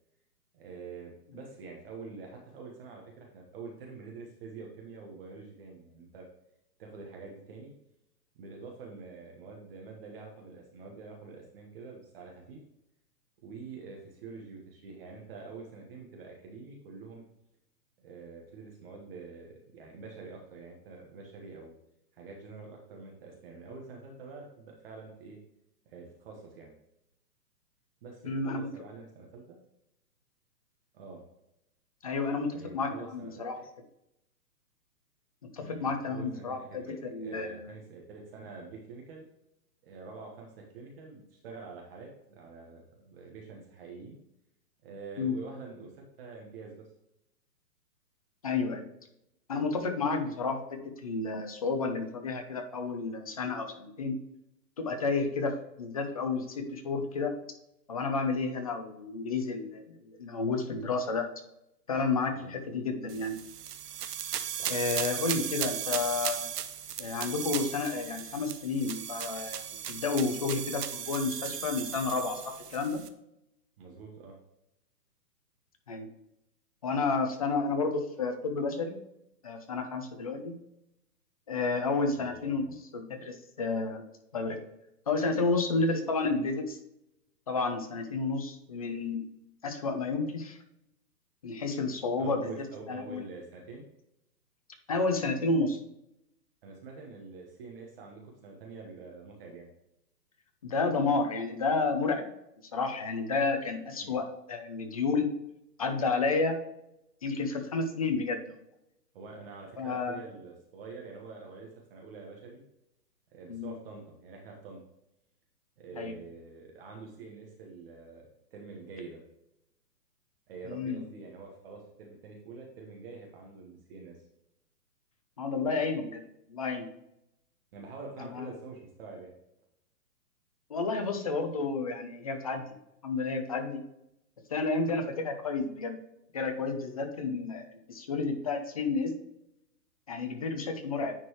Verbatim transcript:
آآ بس يعني في أول حتى في أول سَنة على فكرة إحنا في أول ترم بندرس فيزيا وكيميا وبيولوجي تاني، يعني أنت بتاخد الحاجات دي تاني، بالإضافة لمواد مادة ليها علاقة بالأس مواد ليها علاقة بالأسنان كده بس على خفيف، وفسيولوجي وتشريح، يعني أنت أول سنتين بتبقى أكاديمي كلّهم آآ بتدرس مواد يعني بشري أكتر، يعني أنت بشري أو حاجات general أكتر من أنت أسنان، من أول سنة تالتة بقى بتبدأ فعلًا ت إيه، آآ تتخصص يعني. بس بتخلّص يا معلم سنة تالتة آه. أيوه أنا متّفق آآ معاك بتخلّص تمامًا سنة بصراحة في كده. متّفق معاك أول تمامًا بصراحة سنتين في حتّة أكاديميك ال آآ تاني س تالت سنة preclinical آآ رابعة وخامسة clinical بتشتغل على حالات على patients حقيقيين آآ إمم. وواحدة من وستة امتياز بس. أيوه، أيوه. أنا متّفق معاك بصراحة في حتّة ال الصعوبة اللي بتواجهها كده في أول سَنة أو سنتين، بتبقى تايه كده ف بالذات في أول ست شهور كده، طَب أنا باعمل إيه هنا والإنجليزي ال اللي موجود في الدراسة ده، فعلًا معاك في الحتّة دي جدًا يعني. صح. آآ قُل لي كده أنت آآ عندكم سَنة يعني خَمَس سنين فبتبدأوا شغل كده في جوّه المستشفى من سَنة رابعة صح الكلام ده؟ مضبوط آه. أيوه. وأنا في سَنة أنا برضه في في طِب بشري آآ في سَنة خامسة دلوقتي، آآ أول ما شاء سنتين الله. ونُص بندرس الله يبارك لك، أول سنتين ونُص بندرس طبعًا الbasics طبعًا سنتين ونُص من أسوأ ما يمكن من حيث الصعوبة أو أول بالذات س في أو سنة أولى. أول سنتين؟ أول سنتين ونُص. أنا سمعت إن الCNS عندكم في سنة تانية بيبقى مُتعب يعني. ده دمار، يعني ده مُرعب بصراحة، يعني ده كان أسوأ إمم. آآ مديول عدّى عليّا يمكن في الخَمَس سنين بجد والله. هو أنا على فكرة ف أخويا الصغير يعني هو هو لسه في سنة أولى بشري آآ بس هو إمم. في طنطا، يعني إحنا في طنطا. أيوه. آآ عنده CNS ال الترم الجاي ده. آآ رأ إمم. قصدي يعني هو خلاص في الترم التاني في أولى، الترم الجاي هيبقى عنده الCNS. آه ده الله يعينه بجد، الله يعينه. أنا باحاول أقنعه كده أنا بس هو مش مستوعب يعني. والله بُص برضه يعني هي بتعدّي، الحمد لله هي بتعدّي، بس أنا الأيام دي أنا فاكرها كويس بجد، فاكرها كويس بالذات ال الphysiology بتاعة سي إن إس يعني كبير بشكل مرعب.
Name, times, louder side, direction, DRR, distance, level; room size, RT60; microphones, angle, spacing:
voice 1, 0.5-6.3 6.8-7.7 8.3-12.6 13.4-17.2 18.0-21.7 22.1-25.4 25.9-26.7 28.0-29.6 30.9-31.2 32.5-33.5 35.6-36.9 37.2-39.3 39.8-44.2 44.8-45.9 46.2-46.9 62.4-62.5 64.6-64.7 73.8-74.4 82.1-82.7 92.2-93.9 96.6-99.7 104.0-104.2 109.1-112.6 113.3-114.8 115.8-118.2 118.5-119.2 120.5-124.2 127.7-129.3, right 4 dB, 35° right, 0 dB, 1.3 m, -46 dB
voice 2, 28.2-28.7 32.0-33.6 35.5-37.6 45.2-45.4 48.4-48.8 49.5-54.2 54.8-55.5 55.8-57.3 57.9-61.2 61.9-63.4 64.7-66.5 67.0-73.0 75.9-76.1 76.8-79.0 79.4-80.6 81.5-82.6 82.9-84.0 84.3-84.6 85.1-86.8 87.5-89.2 89.6-90.6 91.4-92.5 92.9-93.2 94.9-95.8 100.6-102.3 102.7-105.3 105.8-106.6 107.2-108.5 109.8-110.2 113.5-113.7 116.0-116.2 120.7-121.0 125.4-126.2 126.5-126.9 128.2-128.5 130.7-132.6 133.0-133.8 134.5-136.0 136.3-139.1 140.1-141.1, left 4 dB, 25° left, 6 dB, 0.5 m, -31 dB
sound 1, 63.1-73.1, right 9 dB, 65° right, 0.9 m, -36 dB
9.7 x 4.4 x 3.1 m, 0.83 s
hypercardioid pair, 150°, 49 cm